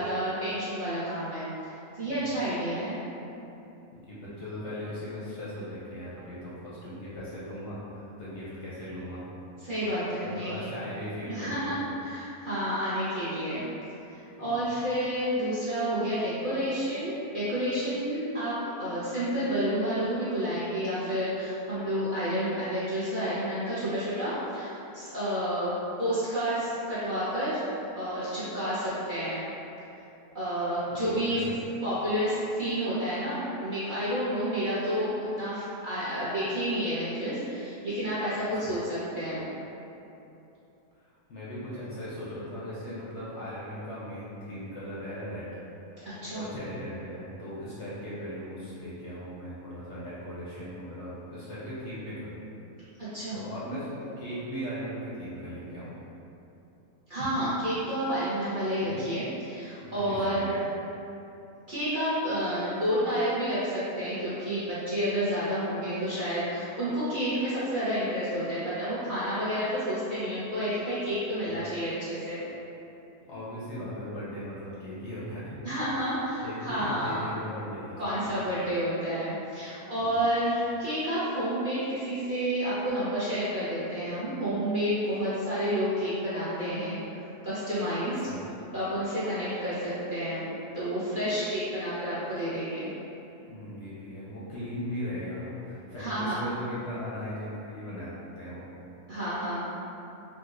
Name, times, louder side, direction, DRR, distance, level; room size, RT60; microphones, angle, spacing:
voice 1, 0.0-1.5 1.9-3.0 9.6-10.7 11.2-13.7 14.1-27.6 27.9-29.4 30.3-31.4 31.8-39.5 46.0-46.4 53.1-53.4 57.1-60.6 61.7-72.4 75.6-77.3 78.0-87.0 87.4-88.2 88.7-92.9 96.0-96.4 99.1-99.7, equal, 45° right, -13 dB, 0.7 m, -30 dB
voice 2, 3.9-9.2 10.2-11.8 14.4-14.8 30.9-31.4 38.6-38.7 41.0-45.5 46.3-52.4 53.3-55.9 58.8-59.0 59.8-60.8 71.4-71.6 73.3-75.6 76.4-78.3 80.0-80.2 88.3-88.4 93.5-98.6, equal, 60° left, -9 dB, 0.8 m, -38 dB
4.0 x 2.4 x 2.4 m, 2.9 s
omnidirectional pair, 1.6 m